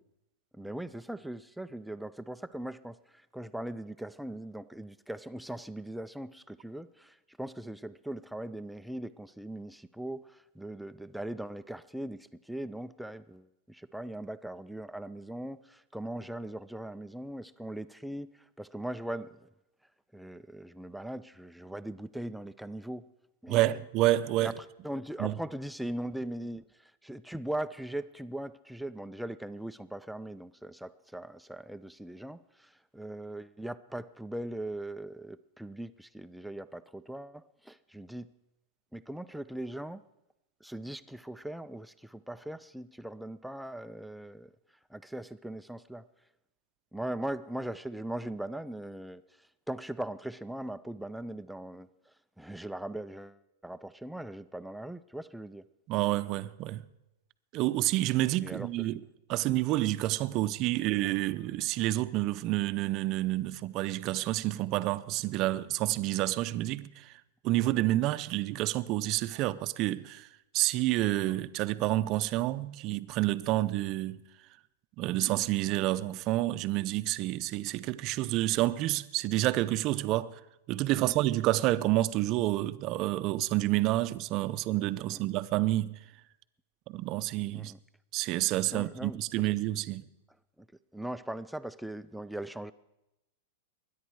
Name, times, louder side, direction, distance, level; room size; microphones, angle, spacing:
voice 1, 0.5-19.5 20.1-23.0 23.4-23.8 24.4-38.3 38.9-40.0 40.6-44.5 44.9-46.1 46.9-55.6 58.4-58.9 60.3-60.4 81.0-81.2 85.1-85.2 87.5-87.8 88.7-89.2 90.9-92.7, right 1 dB, ahead, 0.4 m, -40 dB
voice 2, 23.5-24.5 25.2-25.3 55.9-56.8 57.5-59.0 59.3-67.1 67.4-70.3 70.5-74.2 75.0-80.4 80.7-85.9 86.9-87.7 88.1-90.1, right 16 dB, 45° right, 0.6 m, -29 dB
21.5 x 10.5 x 4.7 m
hypercardioid pair, 115°, 0 cm